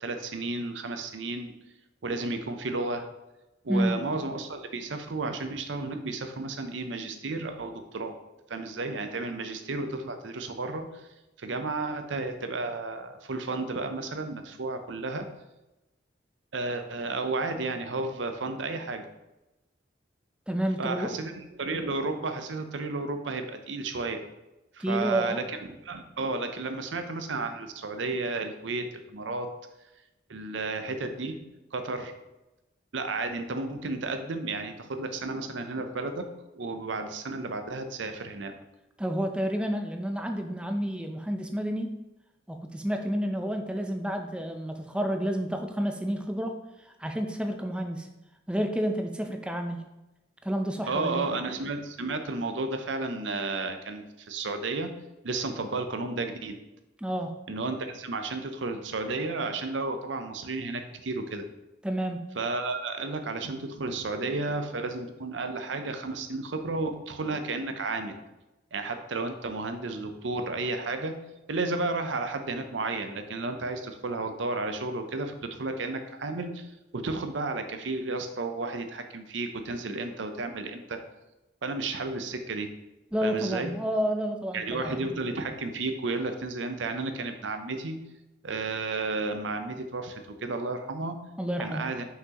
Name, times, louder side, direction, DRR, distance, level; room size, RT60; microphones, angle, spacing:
voice 1, 0.0-1.5 2.0-3.1 3.6-8.1 8.5-11.1 11.4-15.3 16.5-19.0 20.8-24.2 24.7-25.6 25.8-28.8 29.1-29.5 30.3-31.3 31.7-32.1 32.9-36.3 36.5-38.5 50.9-54.9 55.2-56.6 57.5-61.4 62.3-68.2 68.7-71.1 71.5-76.7 76.9-81.0 81.6-82.7 83.2-83.7 84.5-88.0 88.4-91.2 91.6-92.0, right 3 dB, 80° right, 7 dB, 0.6 m, -32 dB
voice 2, 20.5-21.1 24.8-25.4 39.0-41.9 42.5-46.6 47.0-48.1 48.5-49.8 50.4-51.3 57.0-57.3 61.8-62.2 83.1-85.1 91.4-91.8, equal, 5° right, 4 dB, 0.5 m, -30 dB
5.8 x 5.7 x 2.9 m, 0.98 s
head